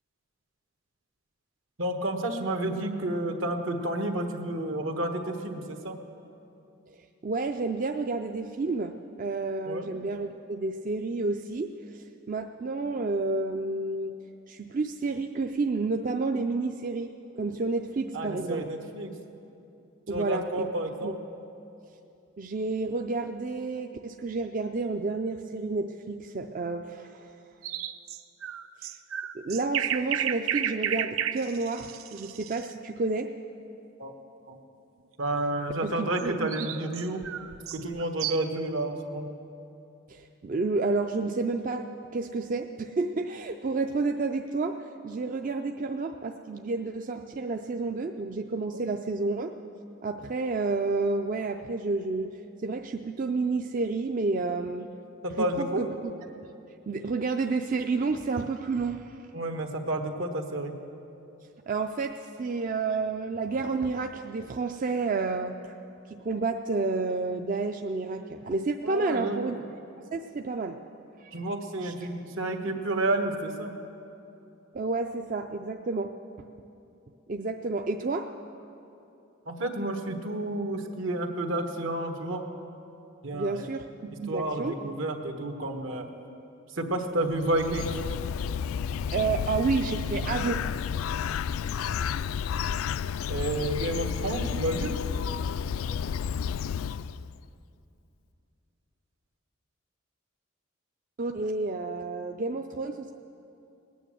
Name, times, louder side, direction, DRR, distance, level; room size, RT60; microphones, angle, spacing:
voice 1, 1.8-6.0 9.7-9.9 18.1-19.1 20.1-21.1 34.0-34.1 34.5-34.6 35.2-37.2 37.7-39.4 48.7-48.8 55.2-55.8 59.3-60.7 68.8-69.6 71.3-73.7 79.5-82.5 83.2-83.7 84.3-86.1 86.7-87.9 93.3-94.9, right 1 dB, 70° right, 5 dB, 1.4 m, -30 dB
voice 2, 7.2-14.1 14.5-18.7 20.1-20.7 21.0-21.1 22.4-27.3 28.8-28.9 29.3-33.3 35.8-36.5 40.1-44.8 45.0-49.5 50.0-52.3 52.6-54.9 55.4-56.1 56.9-59.3 61.7-65.7 66.1-69.6 70.1-70.8 71.2-71.5 71.8-72.1 74.7-76.1 77.3-78.3 83.3-84.8 88.9-90.6 101.2-103.1, right 3 dB, 40° right, 5 dB, 0.4 m, -30 dB
sound 1, 27.6-32.7 36.2-38.6, right 9 dB, 85° right, 0.6 m, -32 dB
Bird, 87.3-97.3, left 7 dB, 90° left, 0.3 m, -31 dB
19.5 x 9.3 x 7.5 m, 2.8 s
head